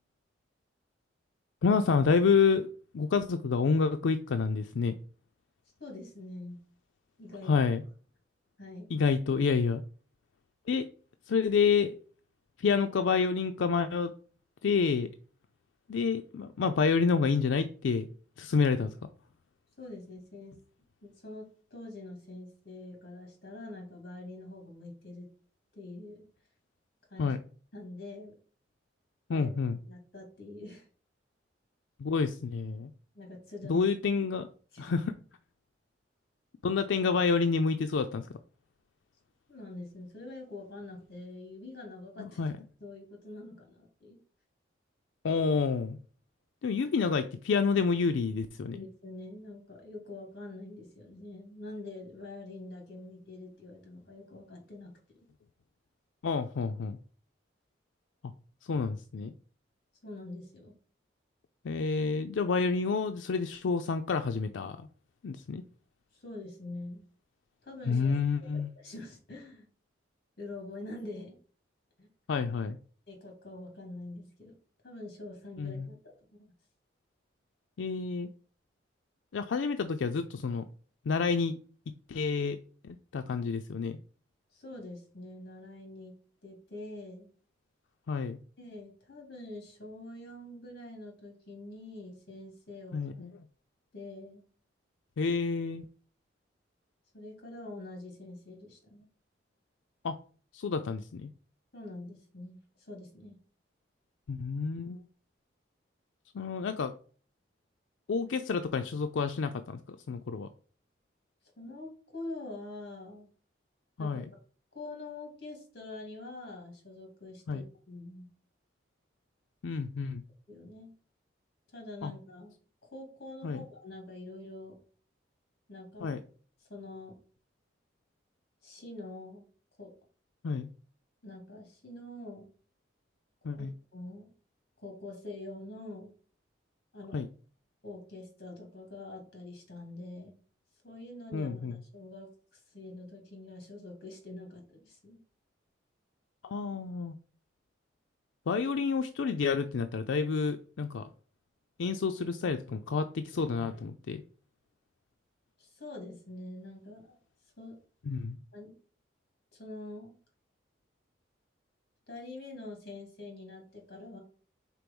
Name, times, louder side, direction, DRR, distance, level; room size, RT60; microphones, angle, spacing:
voice 1, 1.6-2.7 2.9-4.9 7.5-7.8 8.9-9.8 10.7-10.9 11.3-11.9 12.6-14.1 14.6-15.1 15.9-18.1 18.4-19.1 27.2-27.4 29.3-29.8 32.0-32.9 33.7-34.5 34.8-35.0 36.6-38.4 42.2-42.5 45.2-46.0 46.6-48.9 56.2-57.0 58.6-59.3 61.6-64.9 65.2-65.6 67.9-68.7 72.3-72.8 75.6-75.9 77.8-78.3 79.3-80.6 81.1-81.6 82.1-82.6 82.8-84.0 88.1-88.4 92.9-93.3 95.2-95.9 100.0-100.2 100.5-101.3 104.3-105.0 106.3-106.9 108.1-110.5 114.0-114.2 117.5-117.7 119.6-120.2 122.0-122.1 123.4-123.6 126.0-126.2 130.4-130.7 133.4-133.7 137.1-137.3 141.3-141.8 146.4-147.2 148.5-151.1 151.8-154.2 158.1-158.4, left 5 dB, 85° left, 8 dB, 0.4 m, -29 dB
voice 2, 5.8-6.6 7.2-7.7 8.6-8.9 19.8-20.6 21.0-21.4 21.7-25.3 25.8-26.3 27.1-27.4 27.7-28.3 29.3-29.5 29.9-30.9 33.1-33.9 34.7-35.0 39.5-42.4 42.8-44.2 48.7-54.9 60.0-60.7 66.1-67.0 67.6-68.5 68.8-69.7 70.4-71.4 72.0-72.1 73.1-74.5 74.8-76.1 76.4-76.5 84.5-86.1 86.4-87.3 88.6-93.3 93.9-94.4 97.1-99.1 101.7-103.4 111.6-113.3 114.0-114.3 114.7-118.3 120.5-120.9 121.7-122.5 122.8-124.7 125.7-126.2 126.7-127.1 128.6-129.5 129.8-129.9 131.2-132.5 133.5-133.7 133.9-134.3 134.8-136.1 136.9-137.2 137.8-140.3 140.8-145.2 155.6-157.2 157.6-157.7 158.5-158.7 159.5-160.1 162.1-164.2, left 2 dB, 55° left, 1 dB, 2.0 m, -45 dB
4.5 x 4.1 x 5.3 m, 0.42 s
head